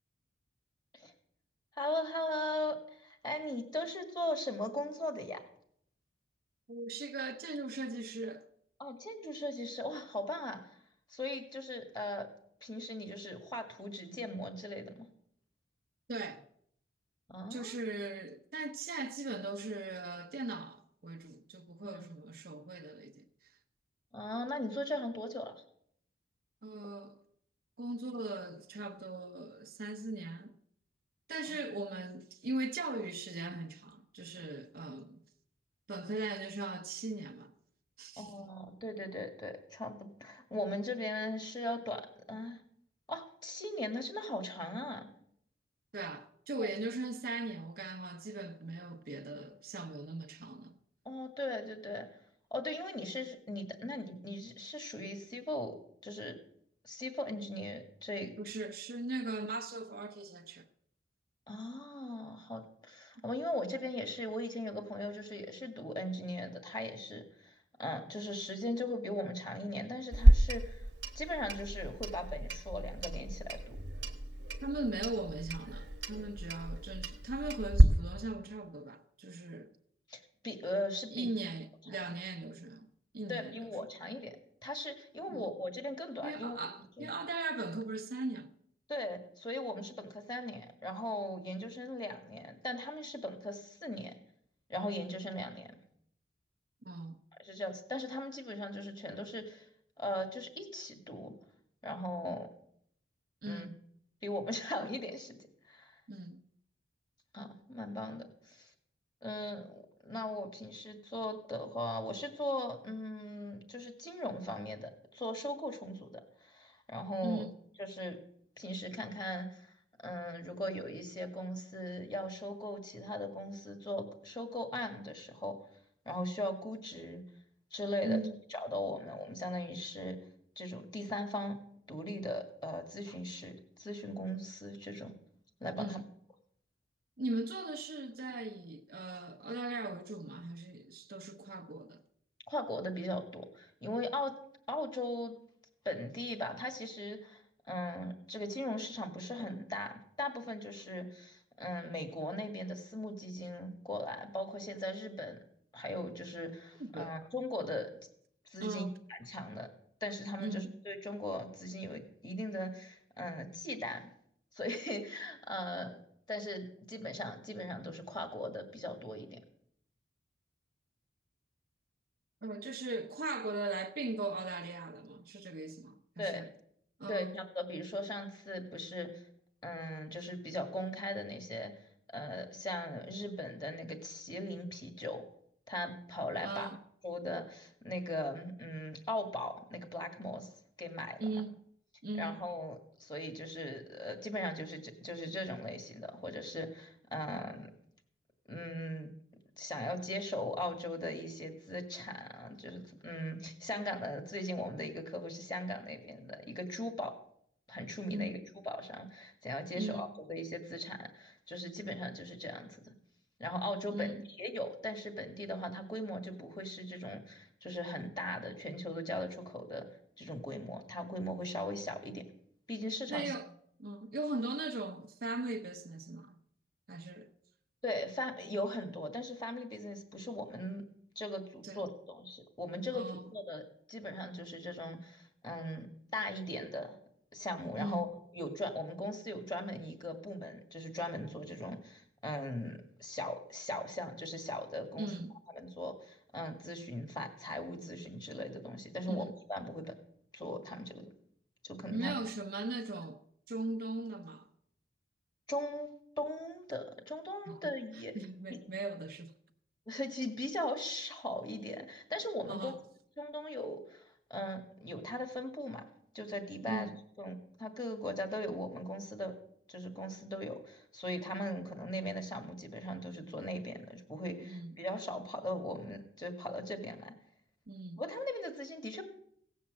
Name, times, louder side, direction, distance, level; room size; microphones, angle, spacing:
voice 1, 1.8-5.4 8.8-10.7 11.1-12.3 12.6-15.0 17.3-17.7 21.8-22.0 24.1-25.5 38.2-42.6 43.1-45.1 46.5-46.7 51.1-52.1 52.5-55.7 56.0-56.4 56.8-58.3 61.5-67.5 67.8-70.9 71.2-73.8 80.1-81.3 83.3-84.3 84.6-86.6 87.0-87.1 88.9-94.2 94.7-95.8 97.4-99.7 100.0-101.3 101.8-102.5 103.5-103.7 104.2-105.4 105.7-106.0 107.3-108.7 109.2-117.5 117.8-118.2 118.6-119.7 120.0-125.6 126.1-127.2 127.7-128.2 128.5-130.2 130.6-131.6 131.9-135.2 135.6-136.0 142.5-144.3 144.7-145.4 145.9-147.4 147.7-155.4 155.7-157.9 158.5-159.7 160.0-164.1 164.5-166.0 166.3-169.4 176.2-176.5 177.1-179.2 179.6-181.7 182.1-185.2 185.7-186.7 187.0-190.5 190.8-191.4 192.2-197.7 198.5-199.1 199.6-207.1 207.7-208.4 208.6-212.9 213.4-219.8 220.2-222.3 222.7-223.3 227.8-230.8 231.2-233.6 233.9-237.0 237.3-238.1 238.4-245.1 245.5-249.9 250.3-251.1 251.6-252.2 255.5-255.9 256.2-258.1 258.5-258.6 259.9-262.7 263.2-265.8 266.1-266.9 267.2-269.3 269.7-277.1 278.0-279.0, left 1 dB, 25° left, 1.8 m, -39 dB
voice 2, 6.7-8.4 16.1-16.4 17.5-23.2 26.6-27.2 27.8-30.6 31.3-35.2 35.9-37.5 38.0-38.5 45.9-50.8 58.4-60.7 63.2-63.3 74.6-79.7 81.1-82.9 83.1-83.7 85.3-85.5 86.2-88.5 96.8-97.2 103.4-103.8 106.1-106.4 117.2-117.5 128.0-128.4 135.8-136.0 137.2-142.0 156.8-157.1 158.6-159.0 160.4-160.8 172.4-176.5 177.0-177.4 186.4-186.8 191.2-191.5 192.0-192.4 208.1-208.4 209.7-210.1 213.9-214.3 223.1-223.5 223.8-226.3 226.9-227.3 231.6-231.9 232.9-233.3 237.8-238.1 245.0-245.4 249.1-249.3 251.9-253.2 253.5-254.5 257.5-259.3 262.5-262.8 266.6-267.0 274.5-274.7 277.7-278.0, right 2 dB, 55° right, 0.8 m, -39 dB
Clock, 70.1-77.8, right 1 dB, 80° right, 1.3 m, -29 dB
16.5 x 7.3 x 7.5 m
head